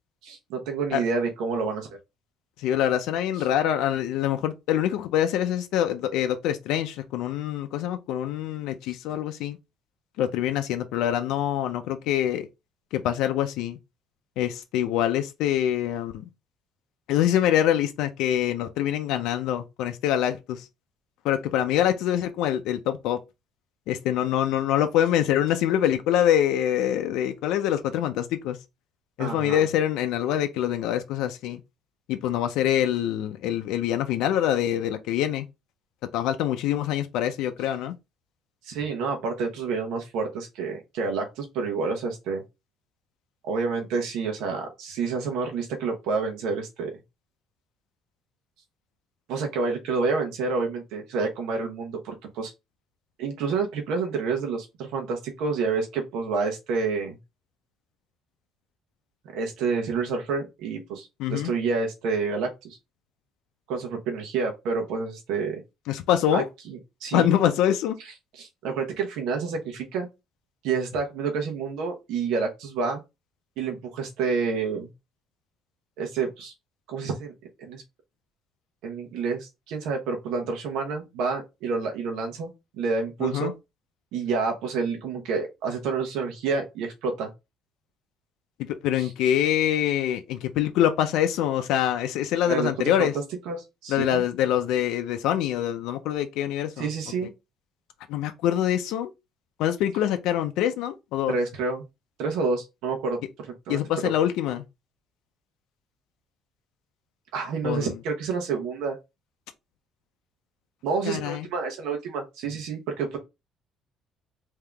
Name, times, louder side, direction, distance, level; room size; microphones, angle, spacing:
voice 1, 0.2-2.0 29.2-29.6 38.6-42.4 43.4-47.0 49.3-52.5 53.2-57.2 59.3-62.8 63.7-65.6 66.3-67.4 68.4-70.1 70.6-73.0 73.6-74.9 76.0-76.5 76.9-77.8 78.8-83.5 84.1-87.3 89.0-89.1 92.5-93.1 93.5-94.2 96.8-97.3 101.3-101.8 102.2-103.8 107.3-109.0 110.8-113.2, right 4 dB, 85° right, 0.9 m, -29 dB
voice 2, 2.6-9.6 10.2-12.5 12.9-13.8 14.4-16.2 17.1-20.7 21.2-23.2 23.9-28.6 29.2-31.6 32.1-35.5 36.1-37.9 61.2-61.5 65.9-66.5 67.1-68.0 83.2-83.5 88.8-93.1 93.9-96.9 98.1-99.1 99.6-101.4 103.7-104.6 107.6-107.9 111.1-111.5, left 11 dB, 85° left, 0.5 m, -25 dB
3.6 x 2.8 x 3.4 m
cardioid pair, 175°, 0 cm